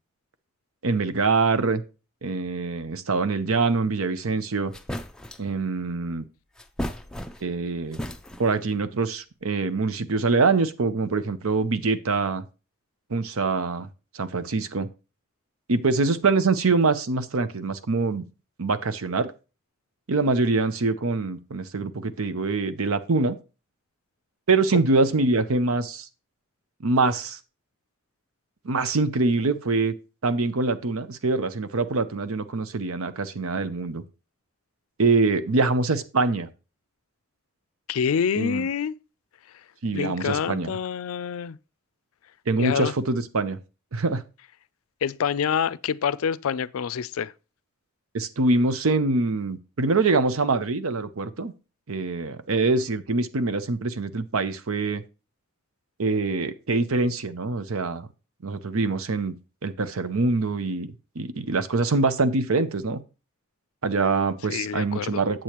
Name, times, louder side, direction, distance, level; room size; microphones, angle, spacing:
voice 1, 0.8-1.8 2.2-4.7 5.4-6.3 7.4-8.0 8.4-12.4 13.1-13.9 14.1-14.9 15.7-18.2 18.6-19.3 20.1-23.4 24.5-26.1 26.8-27.4 28.6-29.9 30.2-34.0 35.0-36.5 38.4-38.7 39.8-40.7 42.5-43.6 43.9-44.2 48.1-51.5 51.9-55.0 56.0-58.1 58.4-59.4 59.6-63.0 63.8-65.4, right 3 dB, 90° right, 0.8 m, -24 dB
sound 1, 4.3-4.4 4.7-5.5 6.6-7.6 7.9-8.6, equal, 5° left, 0.5 m, -35 dB
voice 2, 37.9-39.0 39.9-41.6 42.6-42.9 45.0-47.3 64.5-65.2, left 7 dB, 85° left, 0.4 m, -26 dB
8.4 x 7.6 x 3.0 m
head